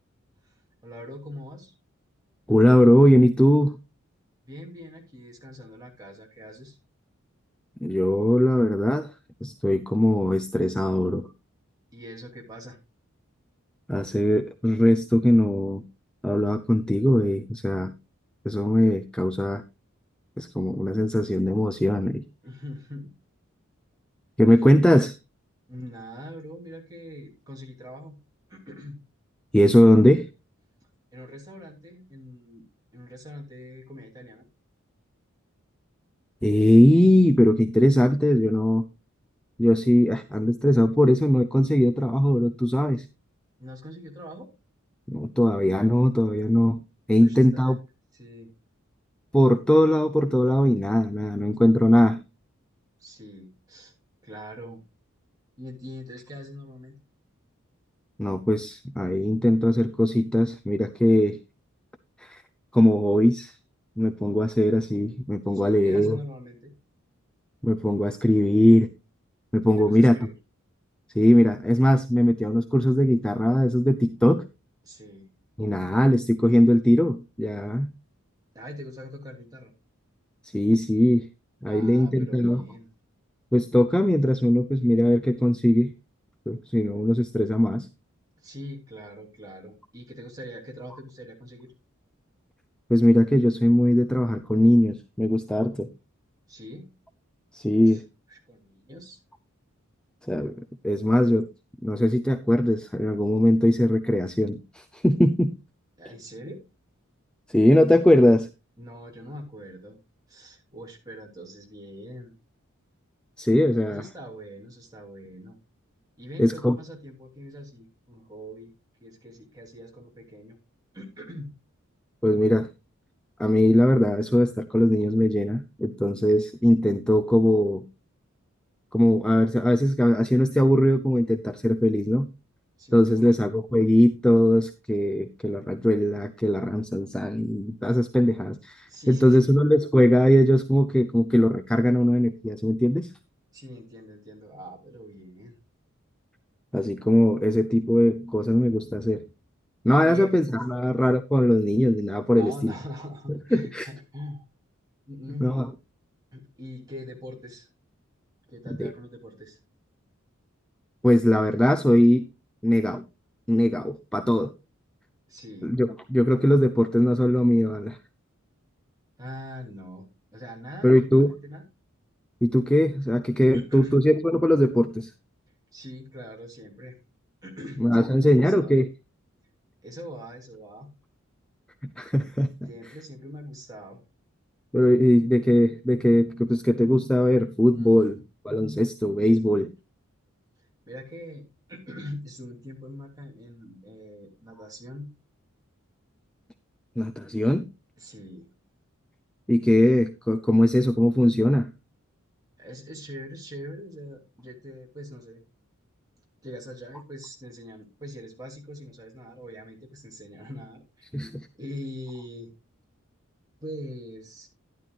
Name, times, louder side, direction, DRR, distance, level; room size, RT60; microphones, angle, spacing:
voice 1, 0.8-1.7 4.4-6.8 11.9-12.8 22.4-23.1 25.7-28.2 28.5-29.0 31.1-32.6 32.9-34.5 43.6-44.5 47.1-47.7 48.2-48.5 53.0-53.9 54.2-54.8 55.6-57.0 65.5-66.7 69.8-70.3 74.8-75.3 78.5-79.7 81.6-82.9 88.4-91.7 96.5-96.9 97.9-98.0 98.3-99.2 106.0-106.6 108.8-110.0 110.3-112.3 113.9-115.5 116.2-118.7 119.0-120.6 120.9-121.5 132.8-133.3 138.9-139.5 143.5-145.6 150.0-150.3 150.7-151.0 152.3-154.4 155.0-155.5 156.3-157.7 158.5-159.6 165.3-165.7 169.2-170.0 170.3-171.6 173.5-174.0 175.7-177.0 177.4-178.8 179.8-180.9 182.6-184.0 187.7-188.2 190.8-195.1 198.0-198.5 202.6-205.4 206.4-211.1 211.5-212.5 213.6-214.5, equal, 15° right, 0 dB, 3.0 m, -42 dB
voice 2, 2.5-3.8 7.8-9.1 9.4-11.3 13.9-15.8 16.2-17.9 18.4-19.6 20.4-22.2 24.4-25.2 29.5-30.3 36.4-38.9 39.6-43.0 45.1-46.8 47.1-47.8 49.3-52.2 58.2-61.4 62.2-62.4 62.7-63.6 64.0-66.2 67.6-68.9 69.5-70.2 71.1-74.5 75.6-77.9 80.4-81.3 81.6-82.6 83.5-85.9 86.5-87.9 92.9-95.9 97.5-98.0 100.3-101.5 101.8-105.6 107.5-108.5 113.4-114.0 116.4-116.8 122.2-122.7 123.4-127.8 128.9-132.3 132.9-143.1 146.7-149.2 149.8-152.7 153.3-153.9 155.4-155.7 158.7-158.9 161.0-162.3 162.6-163.0 163.5-164.5 165.6-168.0 170.8-171.3 172.4-175.1 177.8-178.9 182.0-182.5 184.7-188.1 188.4-189.7 197.0-197.6 199.5-201.7 211.1-211.5, left 1 dB, 5° left, 9 dB, 0.5 m, -20 dB
12.0 x 11.0 x 2.4 m, 0.26 s
head